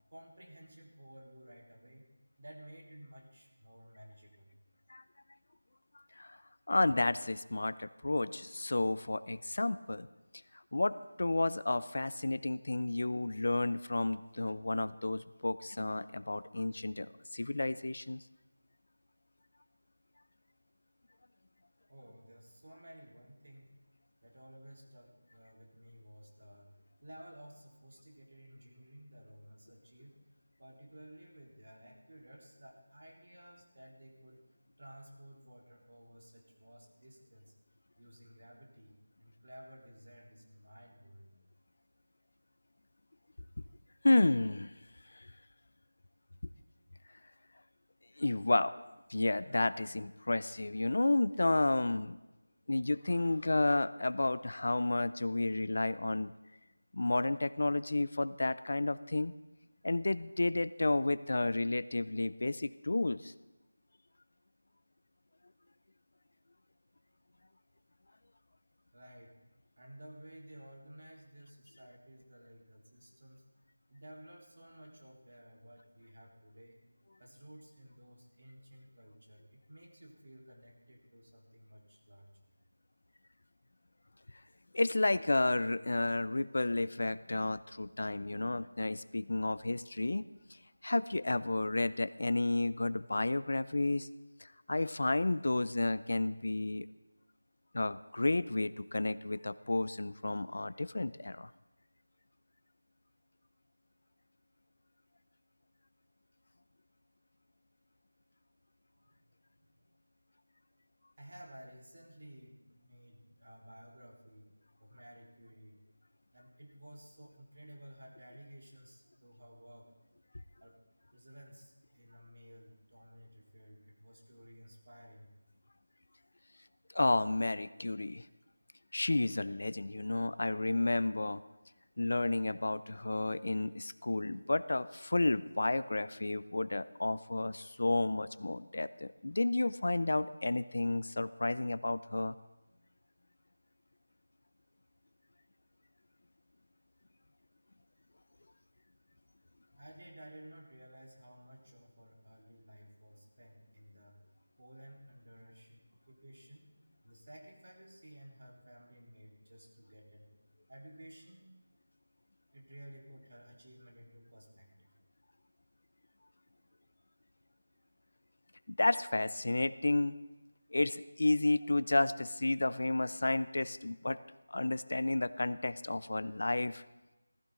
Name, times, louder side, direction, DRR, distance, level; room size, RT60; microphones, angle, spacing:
voice 1, 0.1-2.1 2.4-4.5 21.9-23.8 24.2-26.7 27.0-30.3 30.6-34.4 34.8-37.5 38.0-41.4 68.9-69.4 69.8-73.4 73.9-76.8 77.2-82.3 109.0-109.3 109.6-109.7 110.7-110.8 111.2-114.5 114.8-115.8 116.3-119.9 120.6-120.8 121.1-125.3 149.8-154.2 154.6-156.7 157.0-160.3 160.7-161.5 162.5-164.9, equal, 60° right, -1 dB, 3.8 m, -55 dB
voice 2, 5.9-6.4 6.7-10.1 10.7-18.2 44.0-44.7 45.1-45.3 48.2-48.7 49.1-52.2 52.7-56.3 56.9-59.3 59.8-63.3 84.7-90.3 90.8-94.1 94.4-96.9 97.7-101.5 126.9-128.3 128.9-131.4 132.0-142.4 168.7-170.2 170.7-174.2 174.5-176.8, left 2 dB, 55° left, 16 dB, 0.5 m, -31 dB
19.0 x 15.0 x 3.8 m, 1.1 s
figure-of-eight pair, 175°, 0 cm